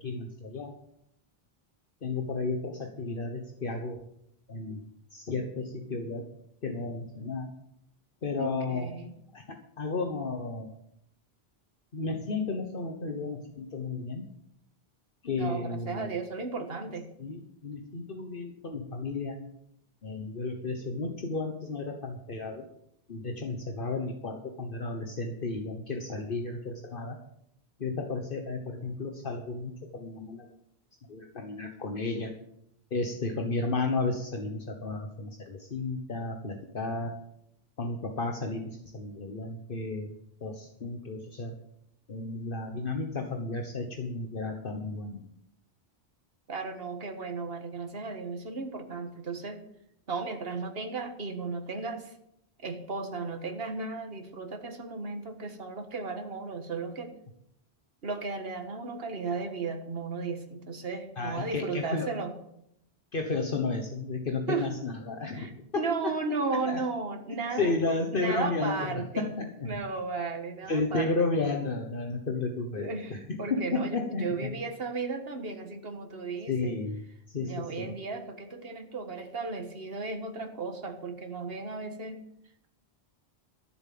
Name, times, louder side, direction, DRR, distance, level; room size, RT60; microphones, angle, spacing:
voice 1, 0.0-0.7 2.0-4.0 4.5-4.8 5.1-6.3 6.6-7.5 8.2-8.9 9.3-10.7 11.9-14.3 15.2-16.1 17.2-19.4 20.0-22.6 23.1-27.2 27.8-30.5 31.1-32.3 32.9-37.1 37.8-40.1 40.4-41.5 42.1-45.2 61.2-62.1 63.1-65.5 65.7-66.8 67.5-69.7 70.7-74.5 76.5-77.0 77.3-77.9, left 3 dB, 60° left, 4 dB, 1.4 m, -33 dB
voice 2, 8.4-9.1 15.4-17.1 46.5-49.7 50.1-52.1 52.6-57.2 58.0-62.3 64.5-64.7 65.3-67.7 68.1-69.3 69.6-71.3 72.8-76.7 77.4-82.3, right 4 dB, 65° right, 5 dB, 1.8 m, -35 dB
14.0 x 7.4 x 7.6 m, 0.76 s
omnidirectional pair, 1.1 m